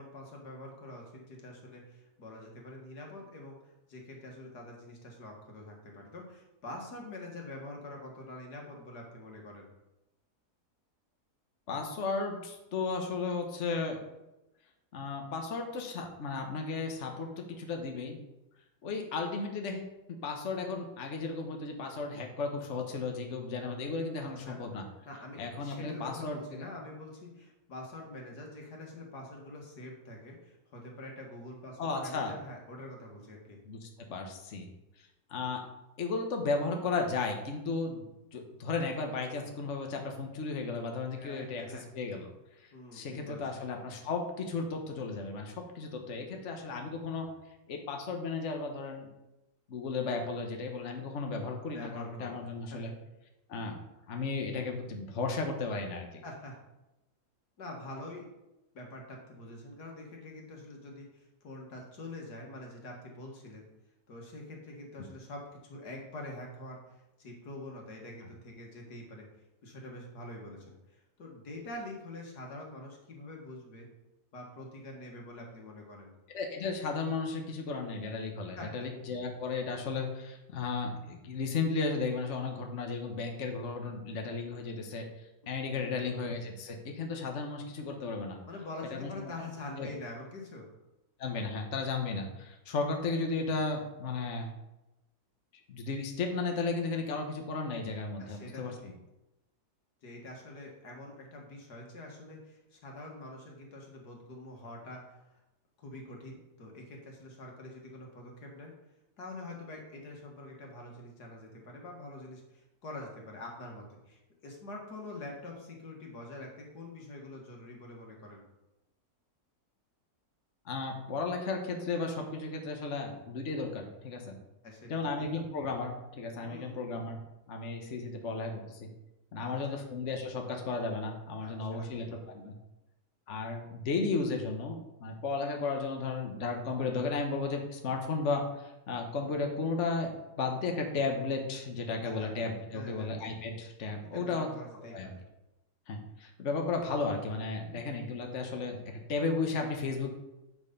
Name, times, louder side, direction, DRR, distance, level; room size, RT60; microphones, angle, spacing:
voice 1, 0.0-9.7 24.2-24.6 25.0-33.6 41.2-41.8 42.7-43.4 51.7-52.9 56.2-56.6 57.6-58.3 58.7-63.7 64.1-69.3 69.6-73.9 74.3-76.1 78.6-78.9 85.4-86.0 88.5-90.7 98.2-98.9 100.0-105.4 105.8-108.7 109.2-118.4 124.6-125.3 126.4-126.8 129.4-129.8 131.4-132.1 142.0-142.3 142.7-143.1 144.0-145.2, left 1 dB, 85° left, 0 dB, 2.3 m, -45 dB
voice 2, 11.7-14.0 14.9-18.2 18.8-24.8 25.4-26.7 31.8-32.3 33.6-34.7 35.0-35.6 36.0-38.0 38.3-42.3 42.9-47.3 47.7-49.1 49.7-52.9 53.5-53.8 54.1-56.2 76.3-85.1 85.5-88.4 88.9-89.1 89.8-89.9 91.2-94.5 95.7-98.7 120.6-124.4 124.9-127.2 127.5-128.9 129.3-132.5 133.3-144.5 144.8-145.1 145.9-150.1, left 4 dB, 50° left, 3 dB, 1.4 m, -34 dB
8.3 x 6.3 x 5.3 m, 0.96 s
omnidirectional pair, 1.7 m